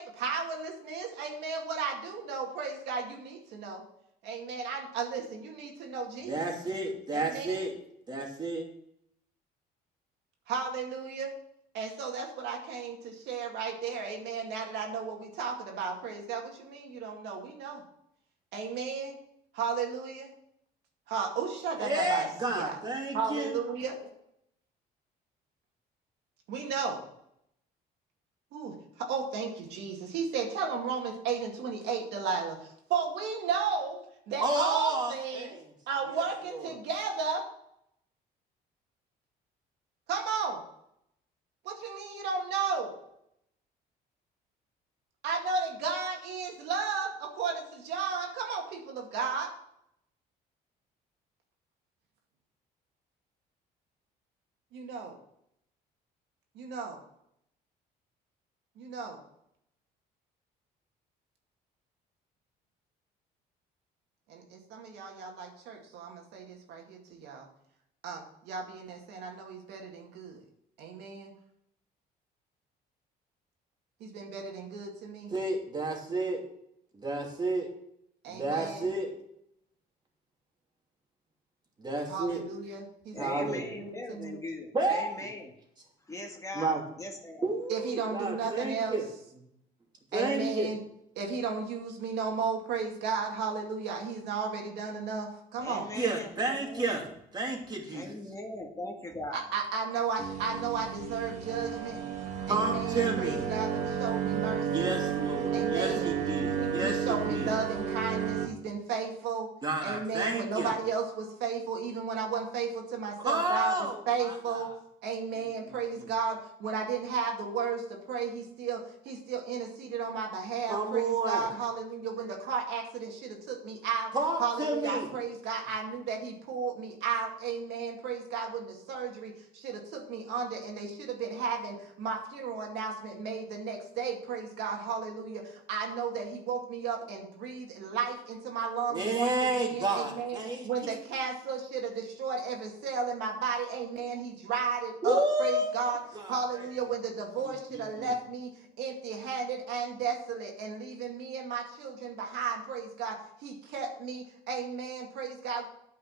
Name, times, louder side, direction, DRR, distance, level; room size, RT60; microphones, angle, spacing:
voice 1, 0.0-3.8 4.2-6.4 7.1-7.7 10.5-11.3 11.7-17.8 18.5-19.2 19.5-20.3 21.1-22.8 23.1-24.1 26.5-27.0 28.5-34.0 34.3-35.6 35.9-37.5 40.1-40.6 41.6-43.0 45.2-49.5 54.7-55.2 56.6-57.0 58.8-59.2 64.3-67.5 68.0-70.4 70.8-71.3 74.0-75.3 78.2-78.9 82.1-84.4 87.7-89.0 90.1-90.8 91.2-95.9 99.3-102.0 102.5-104.9 105.5-106.1 106.6-109.5 109.8-114.7 115.0-146.0 146.3-148.5 148.8-155.7, right 5 dB, 85° right, 1 dB, 2.2 m, -34 dB
voice 2, 6.3-7.7 8.1-8.6 21.8-23.5 34.4-35.6 36.1-36.2 36.5-36.6 75.3-76.4 76.9-77.7 78.3-79.1 81.8-82.4 83.2-83.6 84.7-85.1 86.5-86.8 87.4-89.1 90.1-90.7 95.9-97.0 97.3-98.1 102.5-103.4 104.7-107.5 109.6-110.7 113.2-114.6 115.7-116.1 120.7-121.5 124.1-125.1 138.9-141.0 145.0-146.3 147.4-148.1, right 2 dB, 25° right, 0 dB, 2.7 m, -31 dB
voice 3, 83.1-85.5 86.1-87.5 95.6-97.1 97.9-99.4, left 1 dB, 20° left, 2 dB, 1.8 m, -40 dB
sound 1, 100.2-108.5, right 8 dB, 45° right, 1.8 m, -32 dB
9.4 x 5.6 x 7.2 m, 0.74 s
cardioid pair, 110°, 17 cm